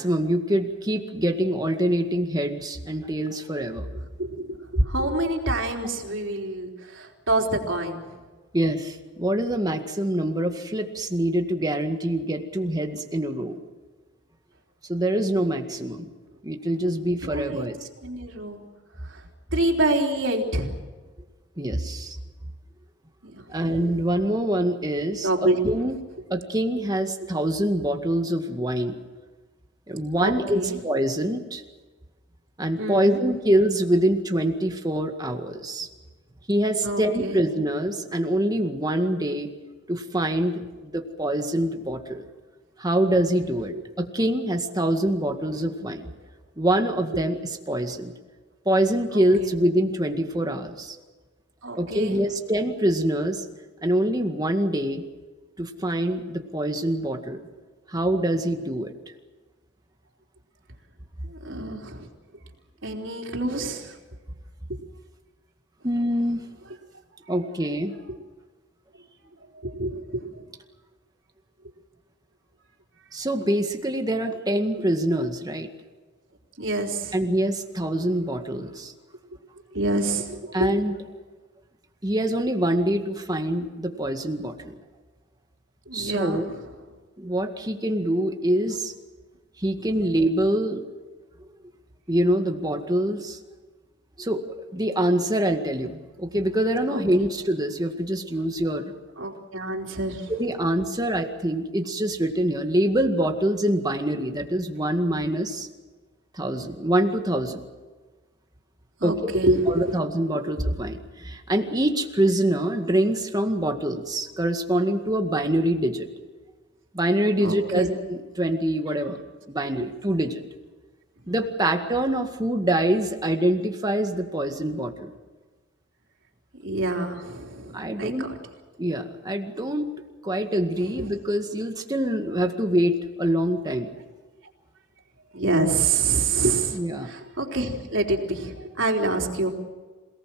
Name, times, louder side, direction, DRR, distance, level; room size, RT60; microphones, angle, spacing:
voice 1, 0.0-3.9 8.5-13.5 14.9-16.1 16.4-17.8 21.6-22.2 23.5-26.0 26.3-29.0 29.9-31.6 32.6-35.9 36.5-39.5 39.9-42.3 42.8-46.1 46.6-47.4 47.7-48.1 48.7-51.0 51.8-53.4 53.8-55.0 55.6-57.4 57.9-58.9 65.8-66.5 67.3-67.9 73.1-75.7 77.1-78.9 80.5-81.0 82.0-84.7 85.9-86.5 87.2-88.9 89.6-90.9 92.1-93.4 94.2-98.9 100.3-105.7 106.3-107.6 109.0-109.3 109.7-116.1 116.9-119.2 119.5-120.4 121.3-125.1 127.7-128.3 128.8-129.9 130.2-133.9 136.7-137.1, right 1 dB, 20° right, 5 dB, 1.9 m, -25 dB
voice 2, 4.2-8.0 17.2-17.7 18.0-18.6 19.1-19.2 19.5-20.8 23.2-23.7 25.2-25.7 30.2-30.8 32.8-33.2 36.8-37.4 43.7-43.8 49.1-49.6 51.6-52.2 61.3-62.1 62.8-64.0 68.1-68.2 69.6-70.4 76.6-77.2 79.7-80.7 85.9-86.6 96.9-97.0 99.2-100.3 109.0-110.0 110.4-110.5 117.4-117.9 119.7-119.9 126.6-128.1 130.8-131.1 135.3-136.8 137.0-139.5, right 2 dB, 80° right, 1 dB, 3.7 m, -27 dB
27.5 x 18.5 x 7.7 m, 1.3 s
head